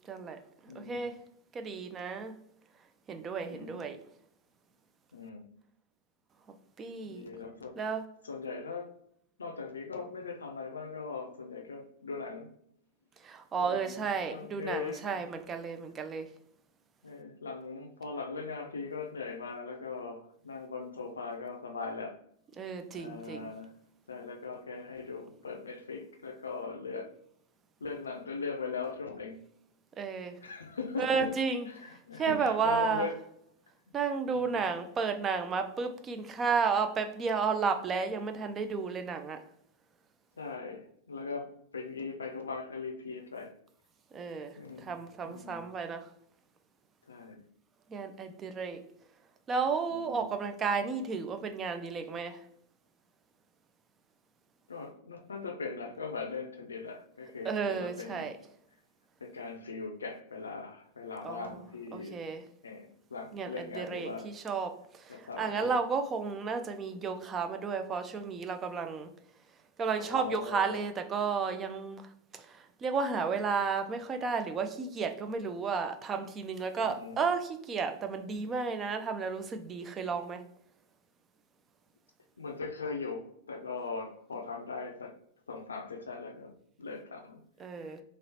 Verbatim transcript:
นั่นแหละโอเคก็ดีนะเห็นด้วยเห็นด้วยฮอปปี้แล้วส่วนใหญ่ถ้านอกจากนี้ก็ไม่ได้ทำอะไรบ้างก็ส่วนใหญ่ก็ดูหนังอ๋อเออใช่ดูหนังใช่เหมือนกันเลยเหมือนกันเลยหลังพอหลังเลิกงานทีก็เหนื่อยมาแล้วก็นั่งบนโซฟาก็สบายแล้วเออจริงจริงแต่แล้วก็แค่ให้ดูเปิด Netflix แล้วก็เลือกเลือกหนังก็เลือกไปแล้วช่วงนึงเออเออจริงแค่แบบว่านั่งดูหนังเปิดหนังมาปุ๊บกินข้าวเอาแป๊บเดียวเอาหลับแล้วยังไม่ทันได้ดูเลยหนังอ่ะใช่แล้วก็เป็นงี้ไปทุกวันก็รีพีทไปเออทำซ้ำๆไปนะใช่งานอดิเรกแล้วออกกำลังกายนี่ถือว่าเป็นงานอดิเรกไหมก็น่าจะเป็นแหละก็แบบเล่นเทนนิสแหละเออใช่เป็นการฟิลแก็บเวลาเวลาว่างที่โอเคงานอดิเรกที่ชอบอ่ะงั้นเราก็คงน่าจะมีโยคะมาด้วยเพราะช่วงนี้เรากำลังกำลังชอบโยคะเลยแต่ก็ยังเรียกว่าหาเวลาไม่ค่อยได้หรือว่าขี้เกียจก็ไม่รู้อ่ะทำทีนึงแล้วก็เออขี้เกียจแต่มันดีมากนะทำแล้วรู้สึกดีเคยลองไหมมันจะเคยอยู่แต่ก็พอทำได้สักสองสามเซสชั่นแล้วก็เลิกทำเออ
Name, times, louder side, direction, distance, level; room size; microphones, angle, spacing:
voice 1, 0.1-0.4 0.8-1.1 1.5-2.3 3.1-4.0 6.8-7.3 7.8-8.0 13.2-16.3 22.6-23.5 30.0-30.4 31.0-31.7 32.2-33.1 33.9-39.4 44.1-44.5 44.8-46.0 47.9-48.8 49.5-52.4 57.4-58.3 61.2-61.6 61.9-62.4 63.3-69.1 69.8-72.0 72.3-80.4 87.6-88.0, right 5 dB, 25° right, 0.3 m, -32 dB
voice 2, 0.7-1.1 3.5-3.8 5.1-5.4 7.1-7.8 8.2-8.9 9.4-12.5 13.6-15.2 17.0-22.2 22.9-23.8 24.1-27.1 27.8-29.4 30.4-31.3 31.7-33.2 34.3-34.7 40.4-43.6 44.6-45.0 45.2-45.7 47.1-47.5 49.9-50.2 54.7-58.3 59.2-62.3 62.6-64.4 65.1-65.7 69.9-70.9 76.8-77.2 82.4-85.2 85.5-87.4 87.8-87.9, left 4 dB, 75° left, 0.4 m, -40 dB
3.0 x 2.9 x 2.8 m
figure-of-eight pair, 90°, 0 cm